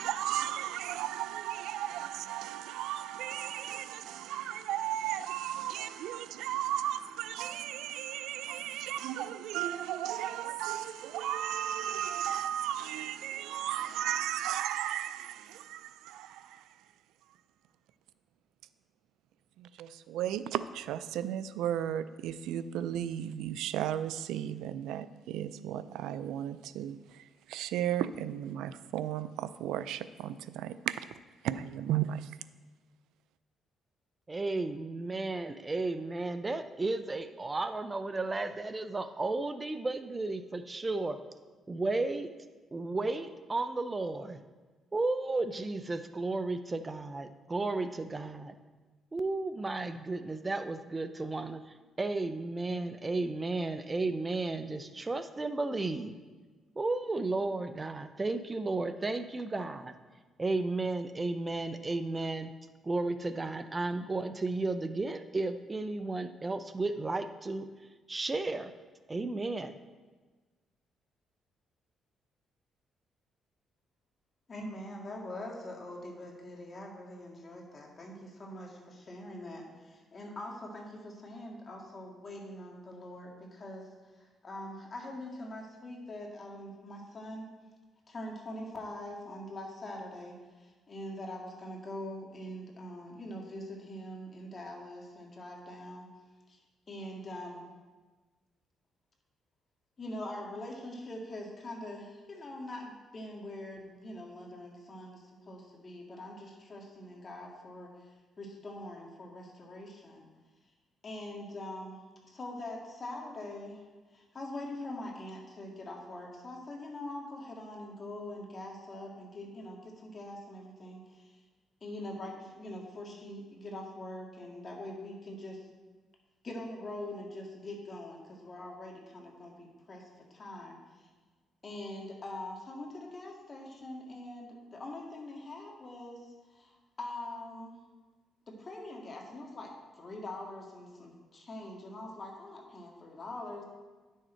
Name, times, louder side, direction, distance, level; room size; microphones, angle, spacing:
voice 1, 0.0-16.8 19.6-31.0 31.4-32.4, right 11 dB, 90° right, 0.3 m, -35 dB
voice 2, 34.3-41.2 41.7-42.3 42.7-44.4 44.9-48.5 49.1-51.6 52.0-56.2 56.8-59.9 60.4-62.5 62.8-67.7 68.1-68.7 69.1-69.7, right 2 dB, 25° right, 0.6 m, -33 dB
voice 3, 74.5-83.9 84.2-87.5 88.1-96.1 96.5-96.6 96.9-97.7 100.0-107.9 108.4-110.3 111.0-113.8 114.1-121.3 121.8-125.6 126.4-130.8 131.6-136.2 136.5-137.8 138.5-139.7 140.0-143.6, left 1 dB, 40° left, 1.9 m, -43 dB
10.0 x 6.5 x 4.4 m
cardioid pair, 90°, 0 cm